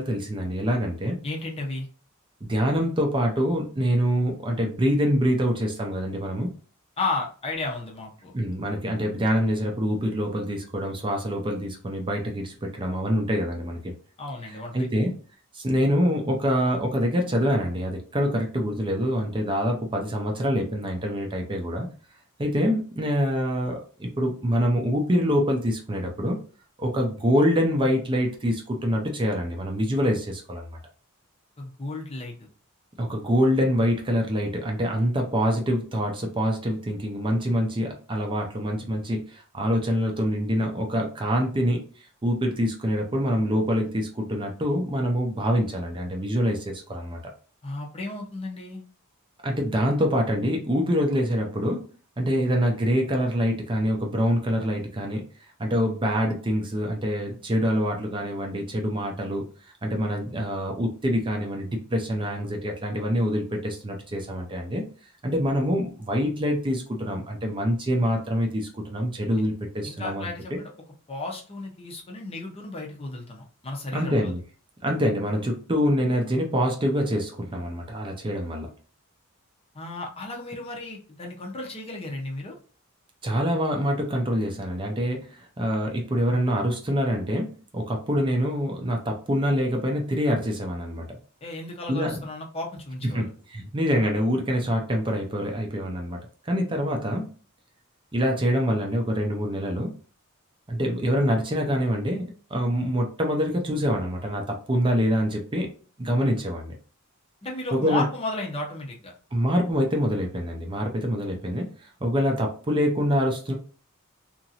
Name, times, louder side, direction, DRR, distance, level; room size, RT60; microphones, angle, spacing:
voice 1, 0.0-1.2 2.4-6.5 8.3-13.9 14.5-15.1 15.5-21.9 22.4-26.4 26.8-30.8 33.0-41.8 42.2-47.2 49.4-51.8 52.2-55.2 55.6-59.4 59.8-64.8 65.2-70.6 73.9-74.4 74.8-78.7 83.2-91.1 91.9-92.2 93.1-96.2 96.4-97.3 98.1-99.9 100.7-105.7 106.0-106.7 107.7-108.0 109.3-113.5, equal, 25° right, 2 dB, 0.5 m, -25 dB
voice 2, 1.2-1.9 7.0-8.3 14.2-14.9 31.6-32.3 47.6-48.8 69.8-70.7 71.1-74.3 79.7-82.6 91.4-93.3 107.4-109.1, left 2 dB, 25° left, 0 dB, 0.6 m, -33 dB
2.9 x 2.5 x 2.7 m, 0.38 s
head